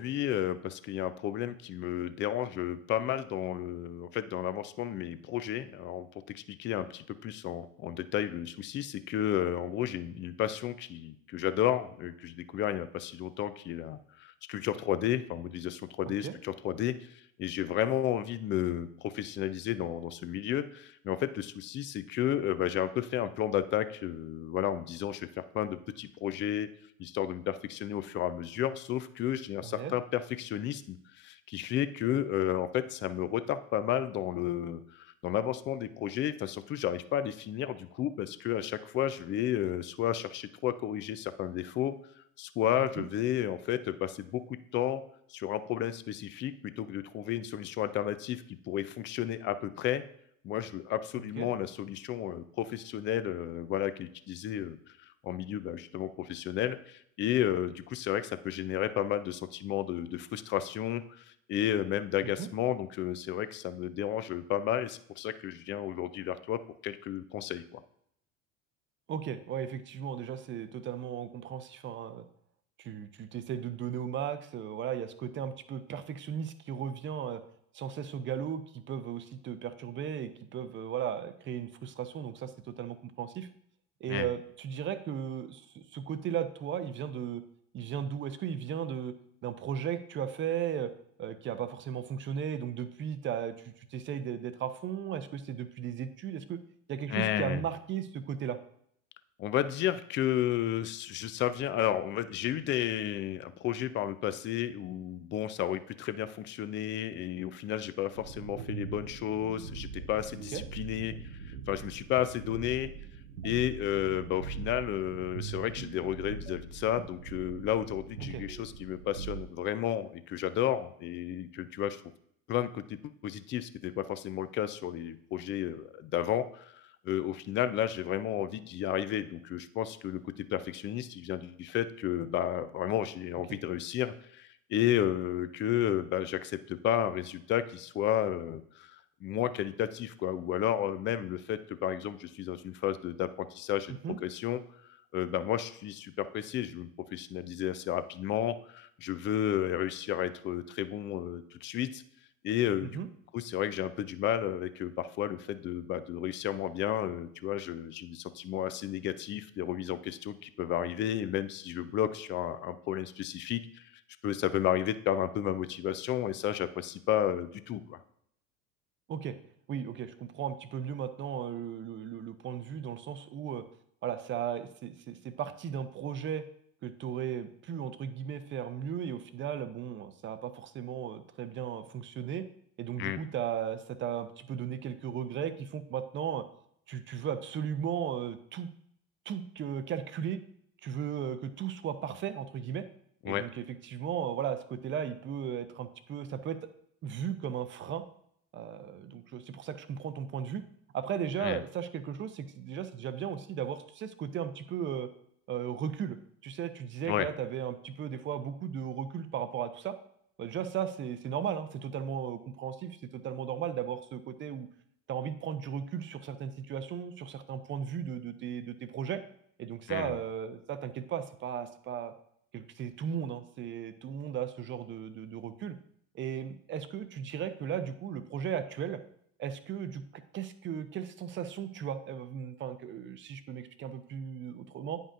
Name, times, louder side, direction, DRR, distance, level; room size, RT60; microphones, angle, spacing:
voice 1, 0.0-17.0 17.4-26.7 27.0-42.0 42.4-45.0 45.3-50.0 50.4-54.8 55.2-67.8 84.1-84.3 97.1-97.6 99.4-111.1 111.5-112.9 113.4-122.0 122.5-144.6 145.1-152.0 152.4-153.0 153.3-163.8 164.2-168.0 183.0-183.2 193.2-193.5 201.4-201.6 207.1-207.3 219.9-220.2, left 11 dB, 30° left, 14 dB, 0.4 m, -32 dB
voice 2, 29.6-29.9 42.8-43.1 51.4-51.5 62.2-62.5 69.1-72.2 72.8-77.4 77.7-83.5 84.0-87.4 87.7-89.1 89.4-90.9 91.2-96.6 96.9-98.6 110.3-110.6 118.2-118.4 133.5-133.6 144.0-144.2 152.8-153.1 169.1-169.4 169.7-173.6 174.0-176.4 176.8-182.5 182.8-186.4 186.9-188.7 189.3-190.4 190.8-192.9 193.2-196.6 197.0-198.0 198.5-200.6 200.9-205.1 205.5-210.0 210.4-214.7 215.1-219.2 219.6-222.1 222.5-225.8 226.1-229.0 229.4-235.0, right 9 dB, 30° right, 12 dB, 0.6 m, -36 dB
sound 1, 108.2-119.4, right 6 dB, 90° right, 0.6 m, -42 dB
9.6 x 5.3 x 2.5 m, 0.68 s
hypercardioid pair, 75°, 40 cm